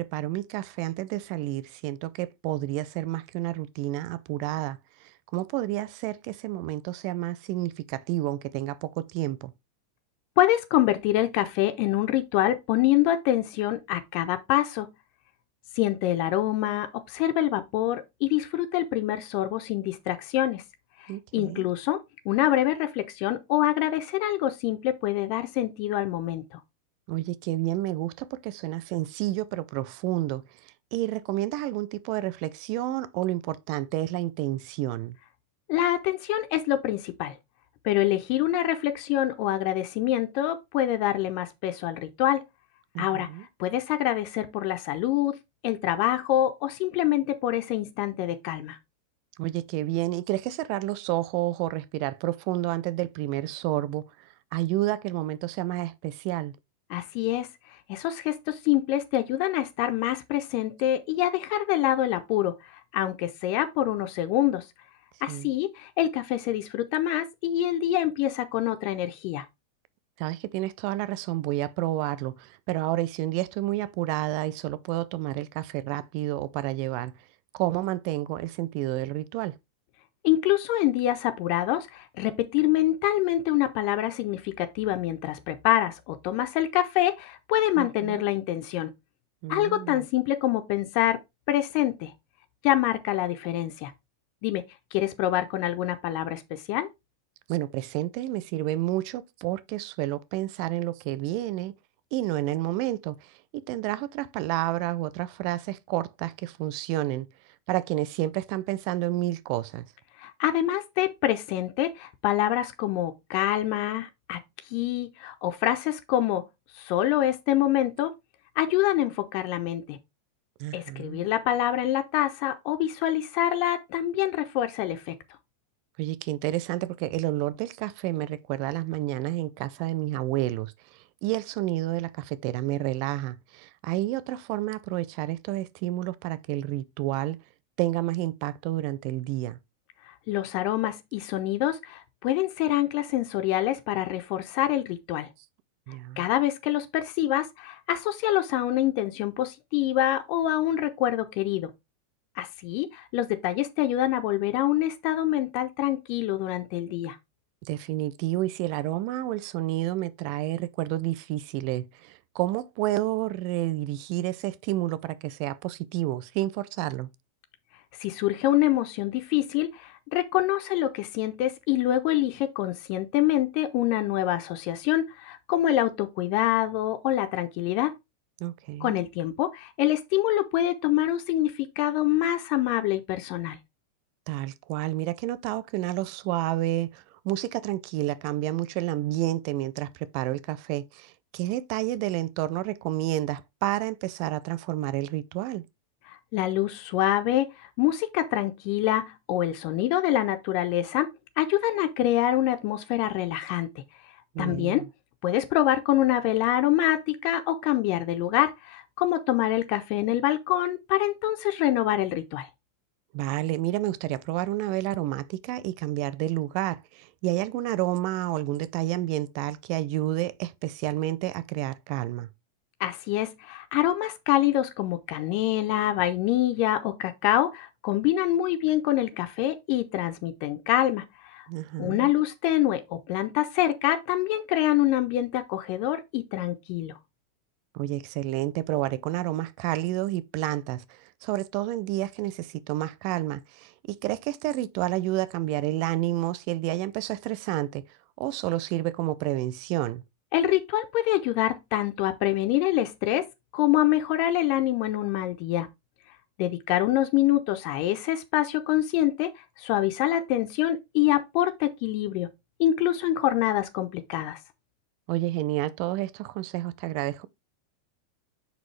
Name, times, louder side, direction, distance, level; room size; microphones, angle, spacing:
voice 1, 0.0-4.8 5.3-9.5 21.1-21.7 27.1-30.4 30.9-35.2 43.0-43.5 49.4-54.0 54.5-56.5 65.3-65.5 70.2-77.1 77.5-79.5 87.8-88.3 89.4-90.1 97.5-101.7 102.1-103.2 103.5-107.3 107.7-109.9 120.6-121.3 126.0-130.7 131.2-137.4 137.8-139.6 145.9-146.3 157.6-167.1 178.4-179.0 184.3-195.7 204.4-204.9 213.1-222.3 231.5-232.1 237.8-247.8 248.2-250.0 265.1-267.3, right 16 dB, 90° right, 2.2 m, -30 dB
voice 2, 10.4-14.9 15.8-20.6 21.0-22.0 22.3-26.6 35.7-37.4 37.9-42.4 43.0-43.3 43.6-45.4 45.6-48.8 56.9-57.5 57.9-64.7 65.2-69.5 80.2-88.9 89.5-91.2 91.5-92.1 92.6-93.9 94.4-94.6 94.9-96.9 110.2-114.4 114.7-116.4 116.7-118.1 118.6-120.0 120.7-125.2 140.1-145.3 146.2-151.7 152.4-157.2 168.0-177.9 178.8-183.6 196.1-201.1 201.4-203.7 204.4-204.9 205.2-212.5 222.8-231.5 231.8-236.9 250.3-253.3 253.5-255.7 256.4-262.3 262.6-264.4, left 14 dB, 85° left, 2.2 m, -25 dB
6.2 x 5.2 x 3.1 m
omnidirectional pair, 3.8 m